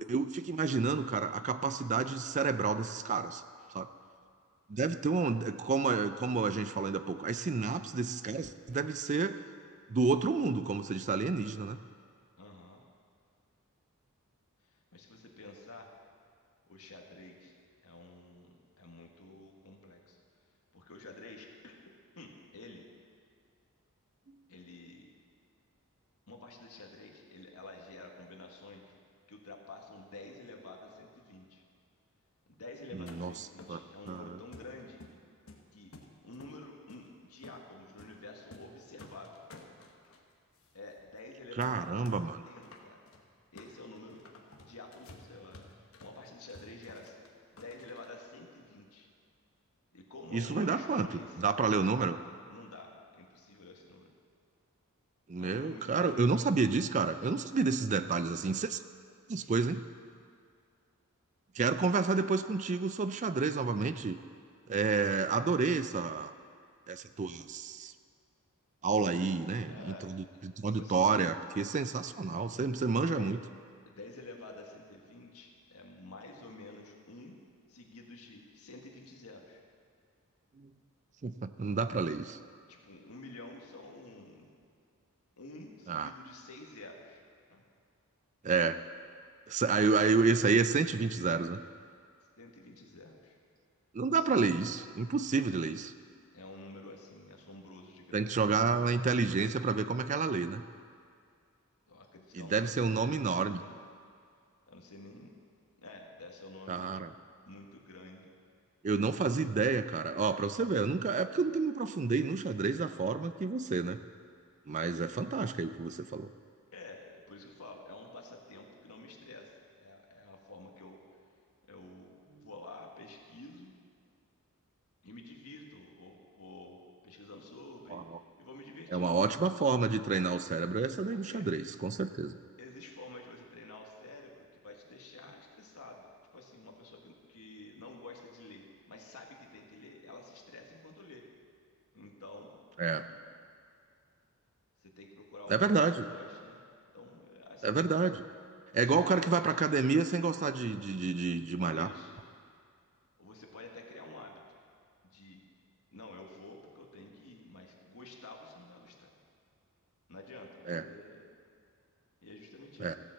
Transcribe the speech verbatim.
eu fico imaginando, cara, a capacidade cerebral desses caras, sabe? Deve ter um, como, como a gente falou ainda há pouco, as sinapses desses caras devem ser do outro mundo, como você disse, alienígena, né? Uhum. Mas se você pensar, o xadrez é, um, é muito complexo, porque o xadrez, ele, ele, uma partida de xadrez, ele, ela gera combinações que ultrapassam dez elevado a cento e vinte. dez elevado a cento e vinte é um número tão grande que um número um, de átomos no universo observável é dez elevado a cento e vinte. Caramba, mano. Esse é o número de átomos observável. Uma partida de xadrez gera dez elevado a cento e vinte. E como isso vai dar quanto? Dá pra ler o número? Não dá, é impossível ler esse número. Meu, cara, eu não sabia disso, cara. Eu não sabia desses detalhes assim. Vocês essas coisas, hein? Quero conversar depois contigo sobre xadrez novamente. É, adorei essa, essa tua aula aí, né? Introdutória, que é sensacional. Você, você manja muito. dez elevado a cento e vinte é mais ou menos um seguidos de cento e vinte zeros. Não dá pra ler isso. Tipo, um milhão são um, um seguido ah. de seis zeros. É. Aí, aí, esse aí é cento e vinte zeros, né? cento e vinte zeros. Não dá pra ler isso. Impossível de ler isso. É um número assim, assombroso. De Tem que jogar na inteligência pra ver como é que ela lê, né? E deve ser um nome enorme. Eu não sei nem... É, deve ser um nome cara, muito grande. Eu não fazia ideia, cara. Ó, pra você ver, eu nunca... É porque eu nunca me aprofundei no xadrez da forma que você, né? Mas é fantástico aí o que você falou. É uma ótima forma de treinar o cérebro, essa daí do xadrez, com certeza. Existe formas de você treinar o cérebro que vai te deixar estressado. Tipo assim, uma pessoa que, que não gosta de ler, mas sabe que tem que ler, ela se estressa enquanto lê. Então, é. Você tem que procurar... É verdade. Então, assim, é verdade. É igual o cara que vai pra academia sem gostar de, de, de, de, de malhar. Ou você pode até criar um hábito de, não, eu vou porque eu tenho que ir, mas gostar você não vai gostar. Não adianta. É. E é justamente isso. É.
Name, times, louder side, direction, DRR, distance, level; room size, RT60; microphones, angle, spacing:
voice 1, 0.0-3.4 3.7-3.9 4.7-9.4 9.9-11.8 32.9-33.3 33.7-33.8 34.1-34.2 41.6-42.4 50.3-51.1 51.4-52.2 55.3-58.8 59.3-59.8 61.6-64.2 64.7-66.3 66.9-67.9 68.8-73.4 80.6-80.7 81.2-82.4 85.9-86.1 88.4-88.8 89.5-91.6 93.9-95.9 98.1-100.6 102.3-103.6 106.7-107.1 108.8-114.0 114.7-116.3 127.9-128.2 128.9-132.4 142.8-143.0 145.5-146.0 147.6-148.2 148.7-151.9 160.7-160.8 162.8-162.9, right 4 dB, 35° right, 12 dB, 0.4 m, -30 dB
voice 2, 12.4-12.8 14.6-15.9 16.7-17.6 17.8-20.2 20.7-21.8 22.1-22.8 24.5-25.1 26.3-28.9 29.3-31.6 32.5-35.0 35.7-35.9 36.2-39.4 40.7-43.0 43.5-44.2 44.6-45.7 46.0-47.2 47.5-49.1 49.9-52.1 52.5-54.1 55.4-56.4 69.7-71.1 72.9-73.4 73.8-77.4 77.7-79.6 82.7-84.5 85.4-87.2 87.5-87.6 92.4-93.4 94.3-94.4 96.3-98.4 101.9-103.8 104.7-105.3 105.8-106.9 107.5-108.3 116.7-121.0 121.7-123.7 125.0-128.0 128.4-129.2 131.1-131.5 132.6-141.2 141.9-142.6 142.9-143.2 144.8-146.6 146.9-147.8 148.8-149.5 151.7-152.2 153.2-154.4 155.0-155.4 155.9-159.1 160.1-161.3 162.2-163.0, left 2 dB, 85° left, 1 dB, 1.7 m, -50 dB
sound 1, 33.1-33.2 33.6-34.2 34.5-35.2 35.5-36.6 36.9-37.1 37.4-37.6 38.0-38.2 38.4-38.7 39.0-40.2 40.6-40.7 41.0-41.2 41.6-42.2 42.5-48.1, left 2 dB, 65° left, 1.2 m, -53 dB
15.0 x 7.0 x 7.7 m, 2.2 s
head